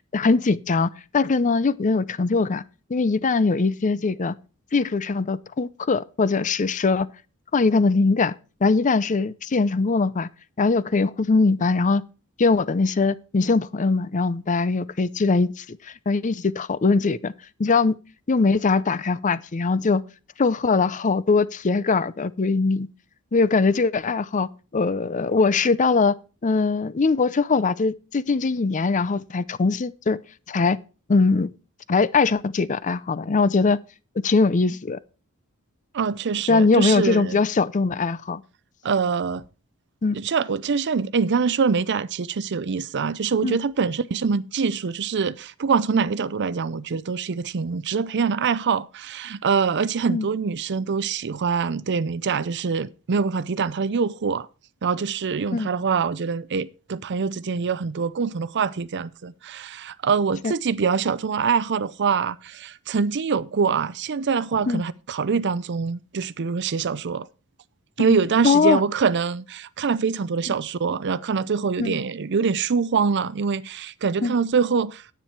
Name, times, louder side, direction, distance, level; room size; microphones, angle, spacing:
voice 1, 0.1-2.6 2.9-4.3 4.7-7.1 7.5-8.3 8.6-10.3 10.6-12.0 12.4-17.3 17.6-18.0 18.3-20.0 20.4-22.9 23.3-26.1 26.4-30.2 30.5-30.8 31.1-31.5 31.9-33.8 34.2-35.0 36.5-38.4 40.0-40.2 43.4-43.6 50.1-50.3 55.5-55.7 60.4-60.5 64.7-64.8 68.0-68.2 68.4-68.8 71.8-72.0 74.2-74.3, left 4 dB, 35° left, 0.5 m, -21 dB
voice 2, 35.9-37.4 38.8-39.4 40.1-54.5 54.8-67.3 68.0-75.0, right 5 dB, 50° right, 0.5 m, -24 dB
10.0 x 9.0 x 4.5 m
head